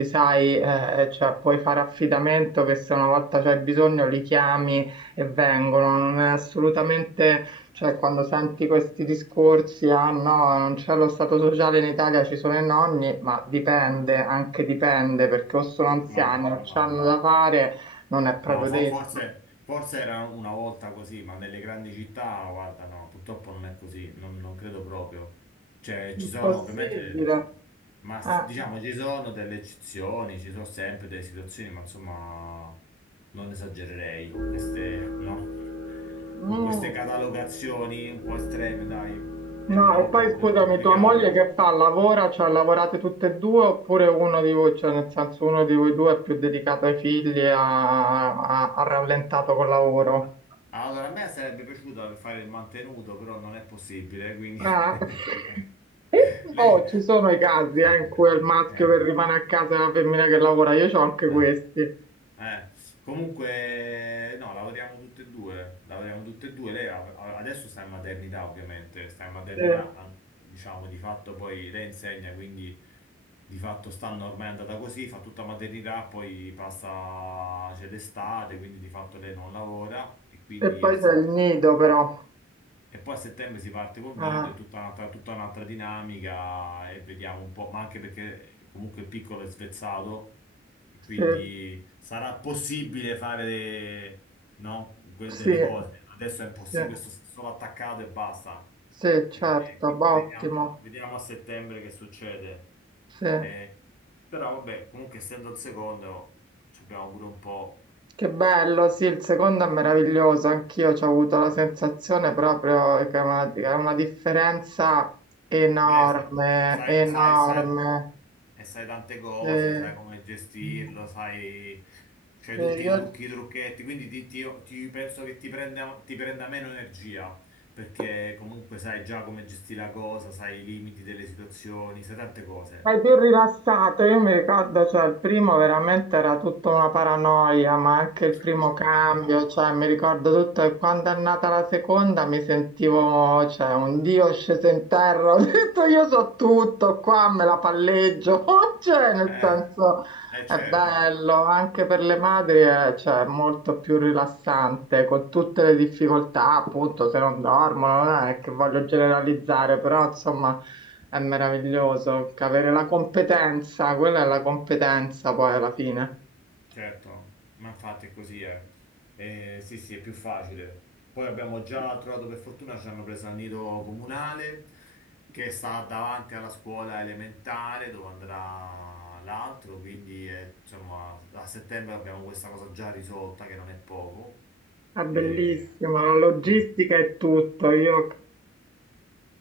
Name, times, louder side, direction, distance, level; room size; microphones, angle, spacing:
voice 1, 0.0-18.9 26.2-27.4 28.3-28.5 36.4-36.9 39.7-50.2 54.6-55.6 56.1-61.9 69.6-69.8 80.6-82.2 84.2-84.5 91.2-91.4 95.3-95.7 96.7-96.9 99.0-100.7 103.2-103.5 108.2-115.1 115.5-118.0 119.4-119.9 120.6-120.9 122.6-123.0 132.8-166.1 185.0-188.1, right 3 dB, 25° right, 0.3 m, -21 dB
voice 2, 15.8-17.0 18.4-19.3 19.7-25.3 25.8-27.4 28.0-32.7 33.3-35.4 35.9-39.2 39.7-41.3 50.2-50.3 50.7-55.1 55.5-55.6 56.2-57.0 57.4-57.5 58.0-58.1 58.7-58.9 61.3-61.4 62.4-70.1 70.4-73.0 73.5-80.1 80.5-81.0 82.9-90.2 91.1-91.8 92.0-94.1 94.6-98.6 99.4-102.6 103.4-103.7 104.3-106.3 106.7-107.7 115.8-116.2 116.8-117.7 118.6-122.1 122.4-132.9 138.3-138.4 138.9-139.2 149.3-149.6 150.3-151.0 166.7-167.2 167.6-168.6 169.2-170.7 171.2-175.1 175.3-184.3 185.1-185.7 186.4-186.6, left 2 dB, 45° left, 0.6 m, -36 dB
sound 1, 34.1-41.5, left 1 dB, 90° left, 1.2 m, -36 dB
5.4 x 3.1 x 2.6 m
head